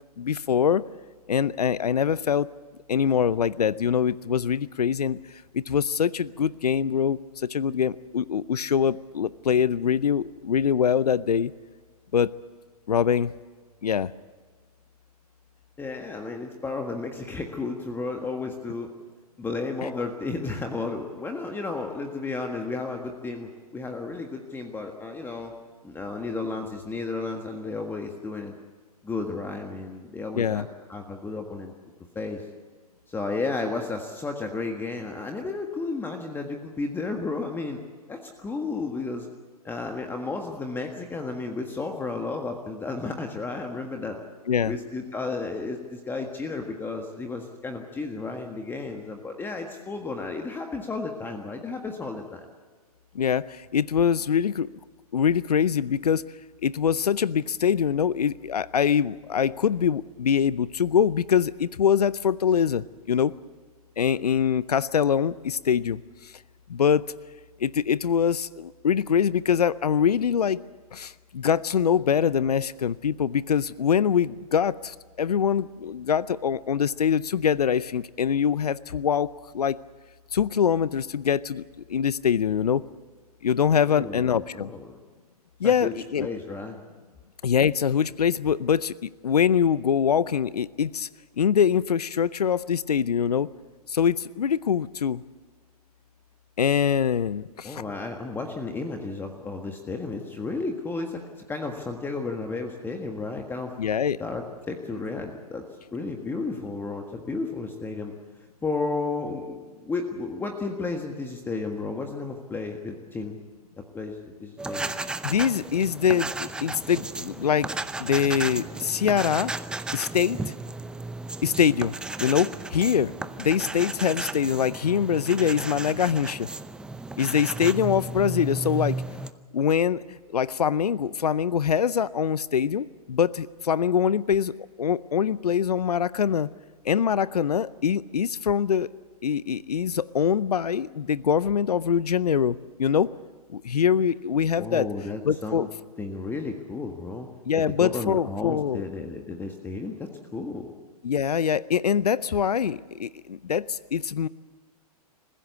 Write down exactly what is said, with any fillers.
before, and I, I never felt anymore like that. You know, it was really crazy, and it was such a good game, bro. Such a good game. We, we we show up, l- played really, really well that day. But Robin, yeah, Yeah, I mean, it's part of the Mexican culture, bro, always to blame other teams about, well, no, you know, let's be honest, we have a good team. We have a really good team, but, uh, you know, no, Netherlands is Netherlands and they always doing good, right? I mean, they always yeah, have, have a good opponent to, to face. So, yeah, it was a, such a great game. I never could imagine that you could be there, bro. I mean, that's cool because, uh, I mean, uh, most of the Mexicans, I mean, we suffer a lot after that match, right? I remember that yeah, we still call it, this guy cheater because he was kind of cheating right in the games. Uh, But yeah, it's football. And it happens all the time, right? It happens all the time. yeah. It was really, cr- really crazy because it was such a big stadium. You know, it, I, I, I could be be able to go because it was at Fortaleza. You know, in, in Castelão Stadium, but it it was really crazy because I, I really like got to know better the Mexican people because when we got everyone got on, on the stadium together, I think, and you have to walk like two kilometers to get to the- in the stadium. You know, you don't have an, an option. Oh, it's a Yeah, huge i- place, right? yeah, it's a huge place, but but when you go walking, it, it's in the infrastructure of the stadium. You know, so it's really cool too. And Oh, I, I'm watching the images of, of the stadium. It's really cool. It's a, it's a kind of Santiago Bernabeu stadium, right? Kind of yeah, the architecture, right? That's really beautiful, bro. It's a beautiful stadium. For wh- what team plays in this stadium, bro? What's the name of play the team that plays in this stadium? this is the it's the like the Ceará state stadium. You know, here the states have stadium. Like here in Brasilia is Mané Garrincha. Is the stadium of Brasilia. So like when like Flamengo, Flamengo has a own stadium, but Flamengo only plays o- only plays on Maracanã, and Maracanã i- is from the i- i- is owned by the government of Rio de Janeiro. You know, here we we have that, Oh, but that's for something really cool, bro. That yeah, the but government for owns for the, the, the, the stadium. That's cool. yeah, yeah, a- and that's why i- that's it's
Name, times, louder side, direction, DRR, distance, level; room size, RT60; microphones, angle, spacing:
voice 1, 0.2-0.8 1.3-2.5 2.9-11.5 12.1-12.3 12.9-13.3 13.8-14.1 30.4-30.7 44.5-44.7 53.1-54.7 55.1-56.2 56.6-63.3 64.0-66.3 66.7-67.0 67.6-70.6 70.9-79.3 79.5-79.8 80.3-81.6 81.9-82.8 83.4-84.7 85.6-86.3 87.4-91.1 91.4-93.5 93.9-95.2 96.6-97.8 103.8-104.2 115.2-117.7 118.0-119.5 119.9-120.4 121.4-123.1 123.4-126.5 127.2-129.0 129.5-136.5 136.8-138.9 139.2-143.1 143.5-144.9 145.2-145.7 147.5-148.8 151.0-154.3, left 8 dB, 85° left, 19 dB, 0.6 m, -24 dB
voice 2, 15.8-18.9 19.4-25.5 25.8-28.6 29.0-31.7 32.1-32.4 33.1-37.8 38.1-39.3 39.6-44.2 44.6-52.5 83.8-84.2 84.5-85.0 85.6-86.8 97.6-103.7 104.2-105.6 105.9-108.1 108.6-113.4 113.9-114.9 144.6-145.7 146.0-147.3 147.6-150.7, left 3 dB, 10° left, 4 dB, 1.6 m, -33 dB
pencil writing, 114.6-129.3, right 2 dB, 5° right, 0.7 m, -34 dB
27.0 x 15.5 x 8.3 m, 1.5 s
hypercardioid pair, 125°, 20 cm